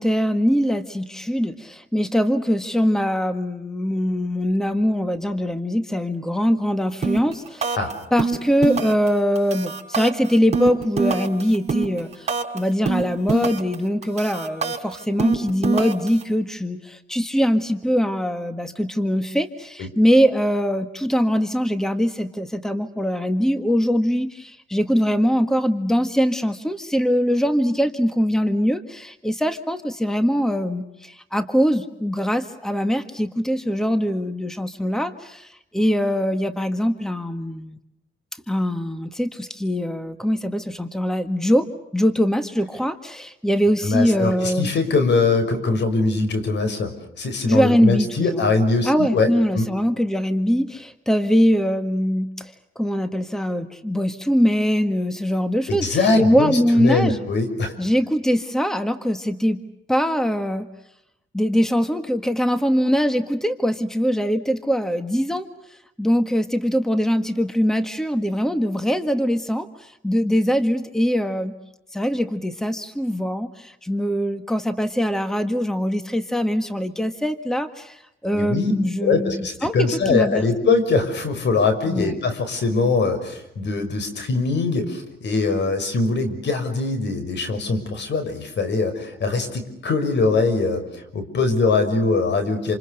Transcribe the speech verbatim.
terre ni latitude, mais je t'avoue que sur ma mon mon amour, on va dire, de la musique, ça a eu une grande, grande influence Ah. parce que, heu, bon, c'est vrai que c'était l'époque où le R&B était, heu, on va dire, à la mode et donc voilà, heu, forcément qui dit mode dit que tu tu suis un petit peu, hein, heu, bah, ce que tout le monde fait. Oui. Mais heu, tout en grandissant, j'ai gardé cet cet amour pour le R&B. Aujourd'hui, j'écoute vraiment encore d'anciennes chansons. C'est le le genre musical qui me convient le mieux et ça, je pense que c'est vraiment, hem, à cause ou grâce à ma mère qui écoutait ce genre de de chansons-là et heu, il y a par exemple un, mmh, un tu sais, tout ce qui est, heu, comment il s'appelle ce chanteur-là? Joe, Joe Thomas, je crois. Il y avait aussi, Thomas, alors qu'est-ce heu qu'il fait comme, heu, comme comme genre de musique, Joe Thomas? C'est c'est Du dans le même R&B style, toujours. R&B Ah aussi? ouais, Ouais. non, là, Mmh. c'est vraiment que du R&B. Tu avais, hem, comment on appelle ça? Heu, t Boyz II Men, heu, ce genre de choses et Exact! moi, à Boyz II mon Men, âge, oui. j'écoutais ça alors que c'était pas, heu, des des chansons que qu'un qu'un enfant de mon âge écoutait, quoi. Si tu veux, j'avais peut-être quoi, heu, dix ans. Donc heu, c'était plutôt pour des gens un petit peu plus matures, des vraiment de vrais adolescents, de des adultes et heu, c'est vrai que j'écoutais ça souvent. Je me quand ça passait à la radio, j'enregistrais ça même sur les cassettes là. Mais Hem, oui, je ouais, parce que c'est c'était vraiment comme quelque chose ça qui m'a à à bercée. l'époque, hein. Faut faut le rappeler, il y avait Ouais. pas forcément, heu, de de streaming et heu, si on voulait garder des des chansons pour soi, bah, il fallait, heu, rester coller l'oreille, heu, au poste de radio, heu, Radio Can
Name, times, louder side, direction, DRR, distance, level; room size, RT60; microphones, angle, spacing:
voice 1, 0.0-7.8 8.1-37.8 38.5-41.7 41.9-44.7 47.4-48.4 48.8-57.2 57.8-59.6 59.9-60.7 61.3-71.5 71.9-80.4 81.9-82.2, equal, ahead, 9 dB, 1.7 m, -22 dB
sound 1, 7.0-7.3 7.6-7.9 8.2-9.1 9.4-12.6 12.9-13.8 14.0-16.2, right 4 dB, 35° right, 5.5 m, -24 dB
voice 2, 43.8-49.3 49.5-49.7 55.7-57.7 78.3-78.7 79.0-92.7, left 3 dB, 60° left, 8 dB, 6.1 m, -22 dB
28.0 x 27.5 x 6.7 m, 0.83 s
cardioid pair, 90°, 20 cm